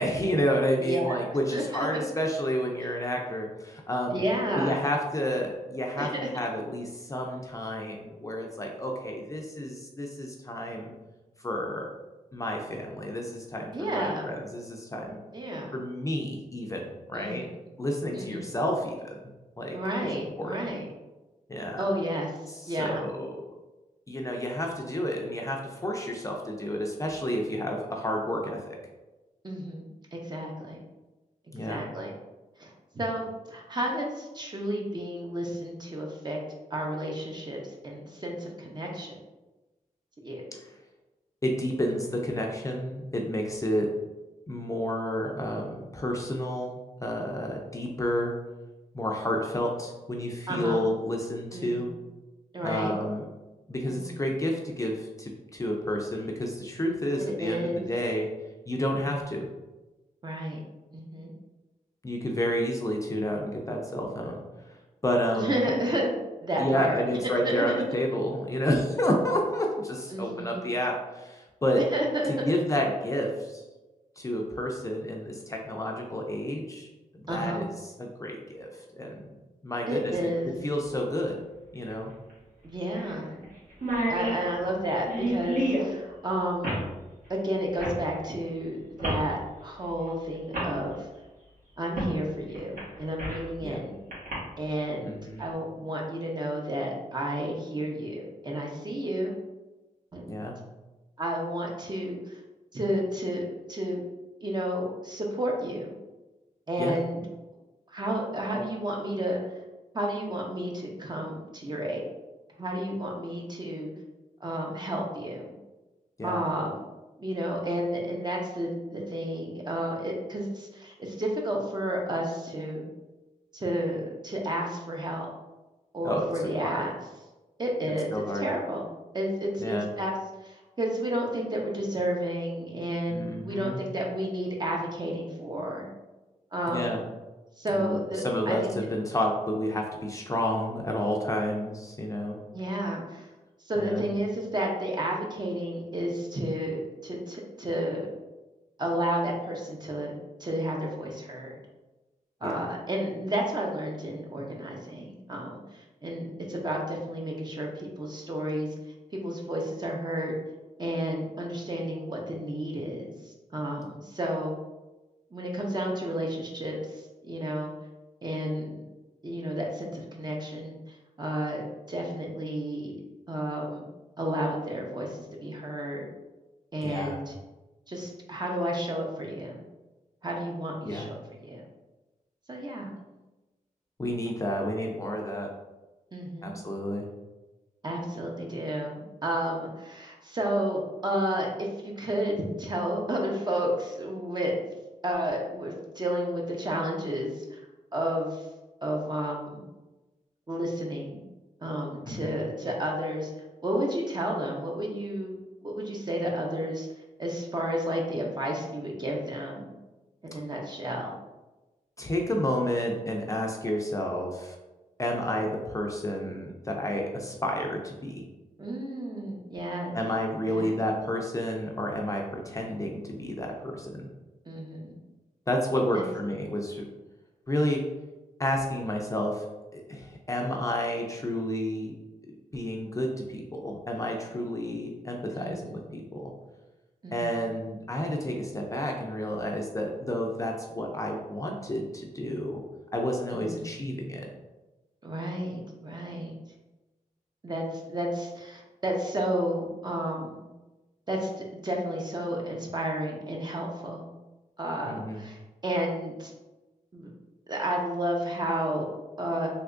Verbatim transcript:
You know what I mean? Yeah. Like, which is hard, especially when you're an actor. Um, but you Yeah. have to you have to have at least some time where it's like, "Okay, this is this is time for my family. This is time for my Yeah. friends. This is time Yeah. for me," even, right? Mhm. Listening to Mhm. yourself even, like, is Right, important. right. Yeah. Oh, yes. Yeah. So, you know, you have to do it, and you have to force yourself to do it, especially if you have a hard work ethic. Mhm. Exactly. Yeah. Exactly. So, how does truly being listened to affect our relationships and sense of connection to you? It deepens the connection. It makes it more, um, personal, uh, deeper, more heartfelt when you Uh-huh. feel listened to, Mhm. Right. um, because it's a great gift to give to to a person because the truth is, It at the end of the is. day, you don't have to. Right. Mhm. You could very easily tune out and get that cell phone. But, um That yeah, I part. mean, it's right there on the table, you know? Just open up Mhm. the app. But to give that gift to a person in this technological age, that Uh-huh. is a great gift, and my It goodness, it it is. feels so good, you know? Yeah. I My and I love that L because, Leo. um, again, it goes back to that whole thing of, "I'm here for you, and I'm leaning Yeah. in, and I Mhm. w want you to know that I hear you, and I see you, and Yeah. I want to to to to, you know, support you. Yeah. And how how do you want me to how do you want me to come to your aid? How do you want me to, um, help you?" Yeah. Um, you know, and and that's the the thing, uh, it 'cause it's it's difficult for us to to to ask for help or Oh, it's for so the hard. ask. It It's is, so it's hard. terrible. It's it's it's Yeah. abs 'cause we don't think that we're deserving, and we don't Mhm. think that we need advocating for. Yeah. Um, so And the some of I us think have that been taught that we have to be strong at all times, you know? Yeah. So the Yeah. thing is is that the advocating is to to to to allow that person to to have their voice heard. Yeah. Uh, and that's what I learned in organizing. Um, and it's about definitely making sure people's stories, people's voices are heard and understanding what the need is. Um, so when it comes down to relationships, you know, and you know that sense of connection, uh, definitely um, allowing their voices to be heard. Yeah. And just how do I show up for you? How do you want me to Yeah. show up for you? So yeah. We need that. We need more of that. Mhm. Absolutely. Absolutely do. Um, so, uh, if you could tell other folks with uh, with dealing with the challenges of of um, listening um, Mhm. to to others, what would you tell them? What would you what would you say to others as far as like the advice you would give them in a nutshell? Take a moment and ask yourself, "Am I the person that I aspire to be? Mm, yes. Am I really Yes. that person, or am I pretending to be that person?" Mhm. That's what worked for Ex me, was r really asking myself, "Eh, am I truly being good to people? Am I truly empathizing Mhm. with people?" Mhm. And I had to take a step back and realize that though that's what I wanted to do, I wasn't always Mhm. achieving it. Right, right. That's that's that's so um that's d- definitely so inspiring and helpful. Uh Mhm. and w- I love how uh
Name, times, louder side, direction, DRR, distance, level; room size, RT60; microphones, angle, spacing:
voice 1, 0.0-4.2 4.5-10.9 11.4-11.9 12.3-15.2 15.7-16.8 17.1-17.5 17.8-19.2 19.6-19.8 20.0-20.8 21.5-21.8 22.7-23.4 24.1-28.8 31.5-31.8 40.5-40.6 41.4-43.9 44.5-48.3 48.9-51.9 52.6-53.2 53.7-58.3 58.7-59.5 62.0-64.4 65.0-65.7 66.6-71.8 72.4-73.6 74.2-76.9 77.1-77.7 78.0-79.2 79.6-80.3 80.6-81.4 81.7-82.1 93.6-93.8 95.0-95.4 100.3-100.6 106.8-106.9 116.2-116.4 126.0-126.8 128.1-128.5 129.6-129.9 133.1-133.8 136.7-137.0 137.7-142.4 143.8-144.1 152.4-152.6 176.8-177.2 180.9-181.1 184.0-185.5 186.4-187.0 202.0-202.4 212.0-214.6 215.0-218.2 219.9-224.1 225.5-226.8 227.5-227.8 228.4-229.5 229.7-231.9 232.5-236.3 237.1-242.6 242.9-244.3 254.9-255.2, equal, 25° left, 0 dB, 0.4 m, -30 dB
voice 2, 0.8-1.2 1.5-1.9 2.8-2.9 4.1-4.8 6.0-6.3 13.7-14.3 15.3-15.7 17.1-17.5 18.1-18.5 19.7-20.9 21.8-22.3 22.7-23.1 29.4-30.8 31.6-32.1 32.6-36.4 36.7-39.2 40.2-40.5 50.5-50.9 51.5-51.9 52.5-53.0 53.9-54.2 57.4-57.9 58.9-59.0 60.2-60.6 60.9-61.3 65.4-67.0 67.4-67.7 70.1-70.7 71.9-72.3 77.3-77.6 79.9-80.5 82.6-83.5 84.1-86.9 87.3-91.1 91.8-94.0 94.6-99.3 100.1-100.4 101.2-102.4 102.7-104.0 104.4-105.9 106.7-107.2 107.9-109.4 109.9-112.0 112.6-113.9 114.4-115.6 116.2-116.8 117.2-122.9 123.5-125.3 125.9-127.0 127.6-128.9 129.1-130.1 130.4-135.9 136.5-137.0 137.6-138.7 142.5-143.3 143.6-148.1 148.8-150.1 150.4-151.5 152.4-158.7 159.1-160.4 160.8-164.6 165.3-167.7 168.2-168.8 169.2-173.0 173.3-173.9 174.2-176.1 176.7-177.3 177.9-179.6 180.2-181.6 182.5-183.0 186.1-186.6 187.8-194.5 195.0-197.6 197.9-198.5 198.8-199.7 200.5-201.3 201.6-203.3 203.6-205.4 205.6-206.9 207.2-209.8 210.2-211.1 218.6-220.0 220.5-220.7 224.5-224.9 225.9-226.0 235.3-235.8 237.0-237.5 243.3-243.7 245.0-246.3 247.4-250.4 251.1-254.1 254.6-256.3 256.9-257.1 257.5-259.5, equal, 30° right, 0 dB, 0.6 m, -31 dB
sound 1, 80.0-80.1 81.9-82.0 82.3-82.4 82.9-83.1 83.4-83.5 83.7-85.9 86.6-86.9 87.8-88.0 89.0-89.2 90.1-90.2 90.5-90.7 92.0-92.1 92.5-93.5 94.1-94.3, right 1 dB, 75° right, 1.4 m, -30 dB
3.4 x 2.8 x 2.5 m, 1.1 s
wide cardioid pair, 90°, 14 cm